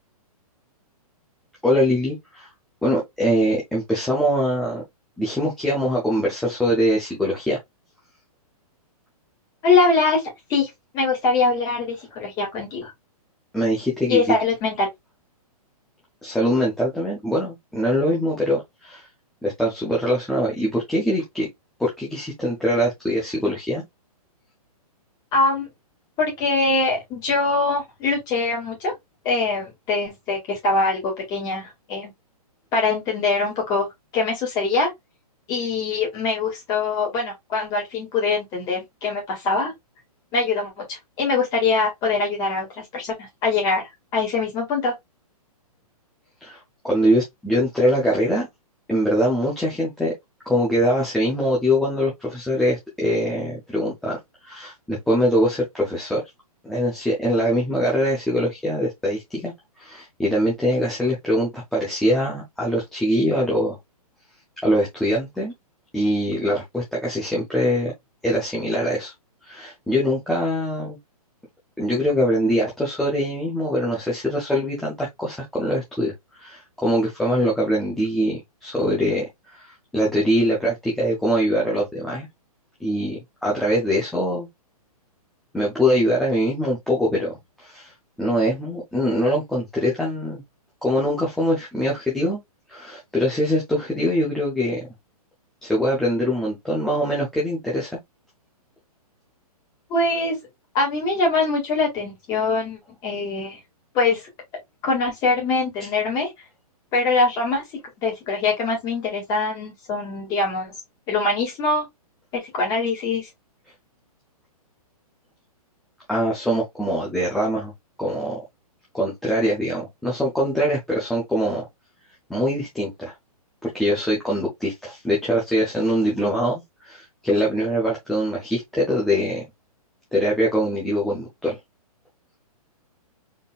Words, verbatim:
Hola Lili. Bueno, eh, empezamos a... Dijimos que íbamos a conversar sobre psicología. Hola Blas, sí, me gustaría hablar de psicología contigo Me dijiste y que... de que- salud mental. Salud mental también. Bueno, no es lo mismo, pero están súper relacionados. ¿Y por qué querés que... ¿Por qué quisiste entrar a estudiar psicología? Am, Porque yo luché mucho eh, desde que estaba algo pequeña eh, para entender un poco qué me sucedía y me gustó, bueno, cuando al fin pude entender qué me pasaba, me ayudó mucho y me gustaría poder ayudar a otras personas a llegar a ese mismo punto. Cuando yo, yo entré a la carrera, en verdad mucha gente como que daba ese mismo motivo cuando los profesores eh, preguntaban. Después me tocó ser profesor en, ci- en la misma carrera de psicología, de estadística. Y también tenía que hacerles preguntas parecidas a los chiquillos, a los, a los estudiantes, y la respuesta casi siempre era similar a eso. Yo nunca, yo creo que aprendí harto sobre mí mismo, pero no sé si resolví tantas cosas con los estudios. Como que fue más lo que aprendí sobre la teoría y la práctica de cómo ayudar a los demás. Y a través de eso me pude ayudar a mí mismo un poco, pero no es, mu- no lo encontré tan, como nunca fue mi mi objetivo. Pero si ese es tu objetivo, yo creo que se puede aprender un montón, más o menos. ¿Qué te interesa? Pues a mí me llama mucho la atención, eh, pues conocerme, entenderme, pero las ramas psic- de psicología que más me interesan son, digamos, el humanismo, el psicoanálisis. Ah, somos como de ramas como contrarias, digamos. No son contrarias, pero son como muy distintas. Porque yo soy conductista. De hecho, ahora estoy haciendo un diplomado, que es la primera parte de un magíster de terapia cognitivo-conductual.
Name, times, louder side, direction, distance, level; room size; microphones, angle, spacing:
voice 1, 1.6-2.5 2.8-4.8 5.2-7.6 13.5-14.2 16.2-19.0 19.4-21.5 21.8-23.8 46.4-48.5 48.9-50.1 50.5-56.2 56.6-63.8 64.6-65.5 65.9-67.9 68.2-69.1 69.4-71.0 71.8-82.3 82.8-84.5 85.5-87.9 88.2-90.4 90.8-92.4 92.7-94.8 95.6-98.0 116.1-117.7 118.0-118.4 118.9-121.6 122.3-123.1 123.6-129.4 130.1-131.6, equal, ahead, 0.4 m, -23 dB
voice 2, 9.6-12.9 14.1-14.9 25.3-25.7 26.2-28.9 29.2-32.1 32.7-34.9 35.5-39.7 40.3-44.9 99.9-100.4 100.7-103.6 103.9-104.2 104.8-106.3 106.9-107.6 108.0-110.8 111.1-111.9 112.3-113.3, left 3 dB, 20° left, 1.8 m, -23 dB
4.1 x 3.5 x 2.3 m
hypercardioid pair, 170°, 20 cm